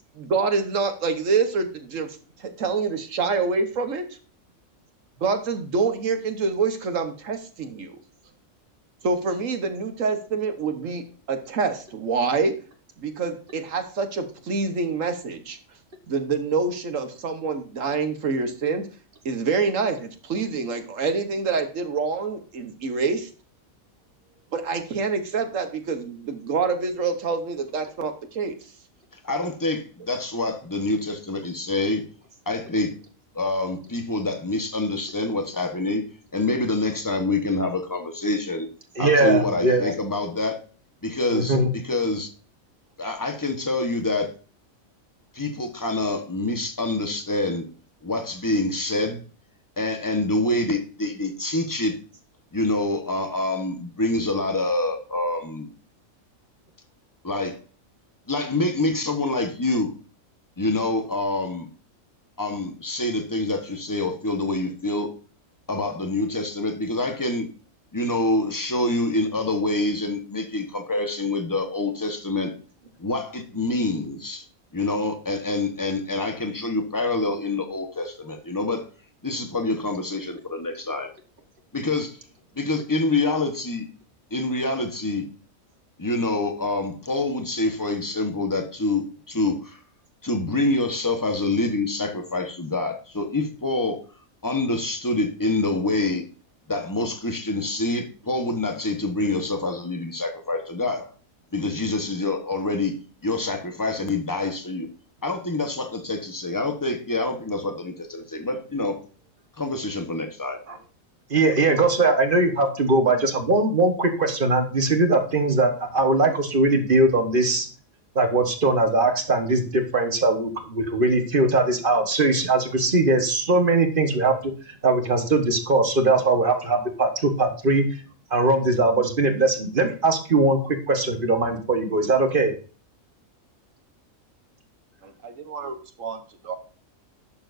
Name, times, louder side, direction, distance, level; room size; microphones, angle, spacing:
voice 1, 0.2-2.1 2.4-4.0 5.2-8.0 9.0-12.5 13.0-15.6 16.1-18.9 19.2-23.3 24.5-28.6 135.0-136.6, right 4 dB, 65° right, 1.4 m, -26 dB
voice 2, 29.2-32.0 32.5-32.9 33.3-36.1 36.3-38.7 39.0-40.6 41.0-42.3 43.0-44.3 45.3-47.7 48.0-49.2 49.8-52.0 52.5-55.7 57.2-57.6 58.3-59.9 60.6-61.7 62.4-65.1 65.7-67.5 67.9-72.5 73.0-74.4 74.7-78.9 79.2-81.1 81.7-82.2 82.5-83.9 84.3-85.3 86.0-89.8 90.2-94.0 94.4-96.2 96.7-101.1 101.5-103.0 103.2-104.9 105.2-109.0 109.6-110.6, left 2 dB, 15° left, 1.1 m, -26 dB
voice 3, 39.0-39.9 41.3-41.7 110.7-110.8 111.3-117.7 118.1-124.5 124.8-127.9 128.3-132.5, right 2 dB, 40° right, 1.4 m, -20 dB
11.5 x 6.9 x 2.6 m
omnidirectional pair, 1.4 m